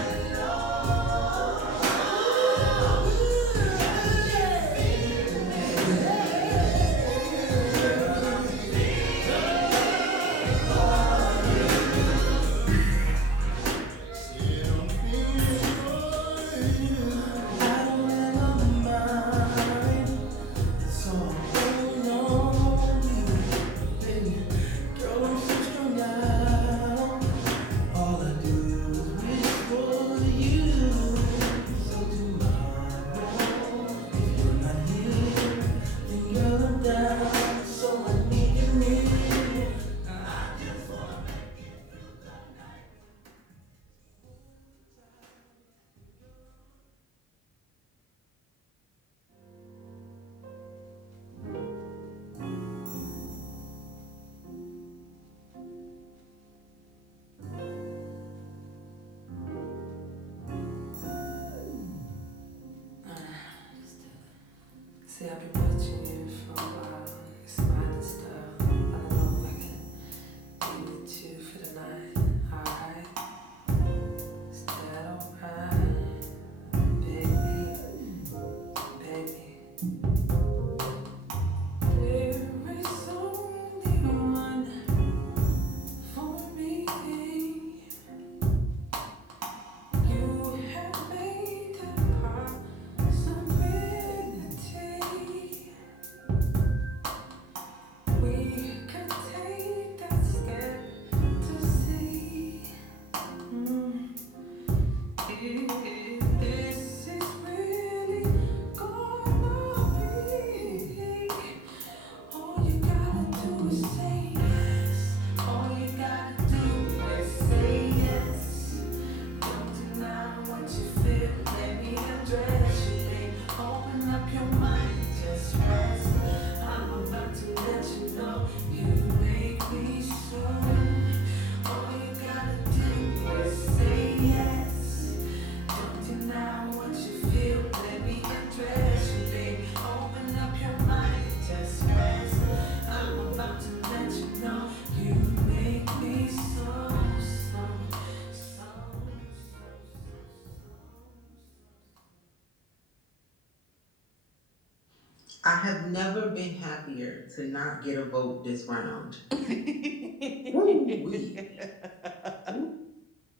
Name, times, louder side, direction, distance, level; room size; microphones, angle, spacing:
voice 1, 0.0-43.4 44.2-44.6 45.0-45.4 46.2-46.4 49.3-151.4, right 3 dB, 60° right, 1.5 m, -28 dB
voice 2, 155.4-159.2 160.5-161.3 162.5-162.7, left 1 dB, 15° left, 1.8 m, -29 dB
voice 3, 159.3-161.7 162.0-162.6, equal, ahead, 0.6 m, -35 dB
5.6 x 3.5 x 2.6 m
cardioid pair, 90°, 30 cm